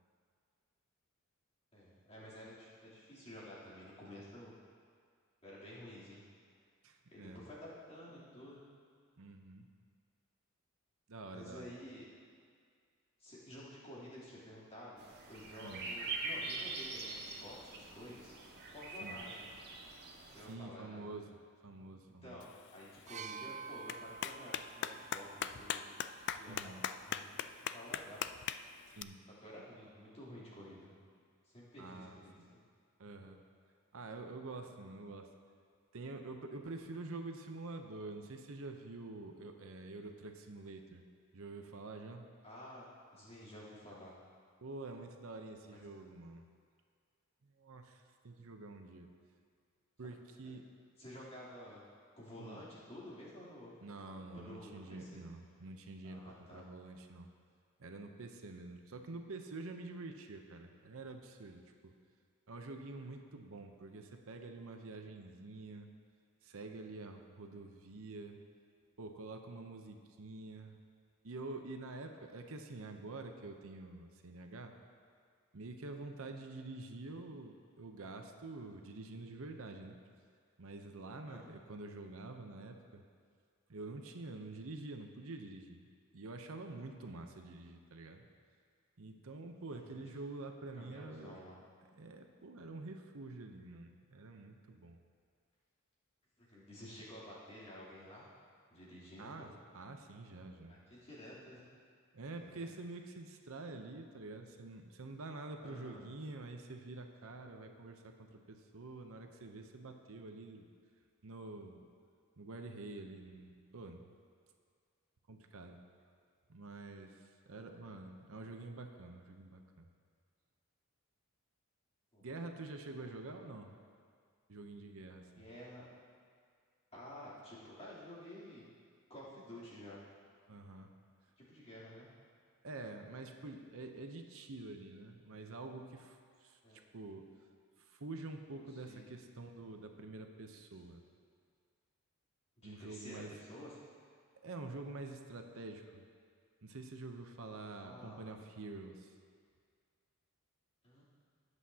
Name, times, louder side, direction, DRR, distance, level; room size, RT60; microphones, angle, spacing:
voice 1, 1.7-4.5 5.4-6.2 7.1-8.6 11.3-12.0 13.2-18.4 18.7-19.5 20.3-21.1 22.2-25.8 26.4-28.2 29.4-30.9 31.4-32.6 42.4-44.1 45.7-45.8 50.4-50.5 51.0-51.8 52.2-53.7 54.3-55.2 56.0-56.6 81.3-81.6 89.7-90.0 90.7-91.5 96.4-98.3 98.7-99.5 100.7-101.6 102.4-102.7 105.6-106.0 122.1-122.2 123.0-123.1 125.4-125.9 126.9-128.6 129.1-130.0 131.4-132.1 136.6-136.8 138.6-139.0 142.6-143.7 147.7-148.2 150.8-151.0, left 1 dB, 30° left, -9 dB, 3.3 m, -52 dB
voice 2, 6.8-7.4 9.2-9.7 11.1-11.7 15.6-15.8 19.0-19.2 20.5-22.4 26.5-26.8 29.0-29.2 31.8-32.2 33.0-33.4 33.9-35.3 35.9-41.0 41.3-42.3 44.6-46.4 47.4-49.1 50.0-50.6 52.4-52.6 53.8-57.3 57.8-61.9 62.5-65.9 66.4-68.4 69.0-70.8 71.2-74.7 75.5-80.0 80.6-83.0 83.7-85.8 86.1-88.3 89.0-91.4 91.9-95.0 99.2-100.8 102.1-110.7 111.2-111.9 112.4-114.1 115.3-115.8 116.5-119.9 122.2-123.7 124.5-125.5 130.5-130.9 132.6-136.6 136.9-137.3 137.8-141.0 142.6-143.3 144.4-146.0 146.6-149.1, right 2 dB, 70° right, 5 dB, 0.8 m, -47 dB
sound 1, 15.0-20.5, right 3 dB, 50° right, 1.6 m, -44 dB
Clapping, 22.4-29.0, left 8 dB, 50° left, 0.3 m, -42 dB
sound 2, 23.1-26.9 27.9-28.1, right 5 dB, 30° right, 0.4 m, -50 dB
19.5 x 8.2 x 2.9 m, 2.1 s
head